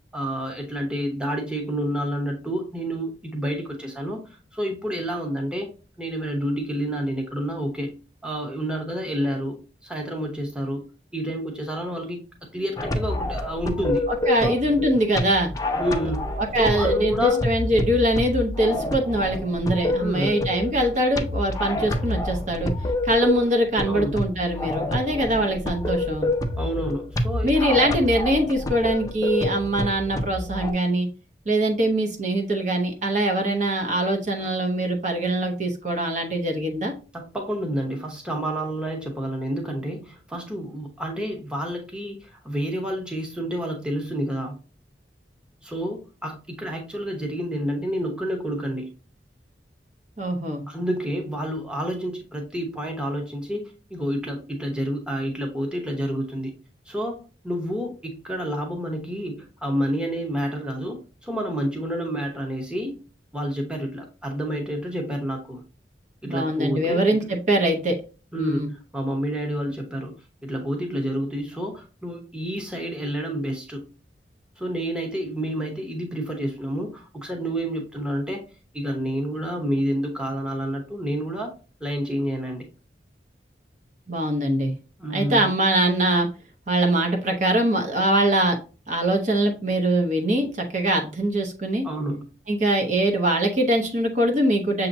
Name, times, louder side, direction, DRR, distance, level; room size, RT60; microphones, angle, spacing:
voice 1, 0.1-4.2 4.5-5.7 6.0-7.9 8.2-10.8 11.1-12.2 12.5-14.0 14.4-14.6 15.8-16.3 16.6-17.4 20.0-20.3 23.9-24.2 26.6-27.5 37.1-44.6 45.6-48.9 50.7-53.6 53.9-56.5 56.9-63.0 63.3-65.6 66.2-67.0 68.3-70.2 70.4-73.8 74.6-78.4 78.7-81.5 81.8-82.7 85.0-85.5 91.8-92.3, equal, 5° right, 1 dB, 0.8 m, -29 dB
sound 1, 12.8-30.7, left 1 dB, 20° left, 0.4 m, -27 dB
voice 2, 14.3-15.5 16.4-22.7 23.0-26.3 27.4-31.1 31.5-36.9 50.2-50.6 66.2-68.0 68.4-68.7 84.1-84.8 85.1-86.3 86.7-88.6 88.9-91.9 92.5-94.9, right 1 dB, 40° right, 3 dB, 0.8 m, -23 dB
6.8 x 2.8 x 2.6 m, 0.34 s
head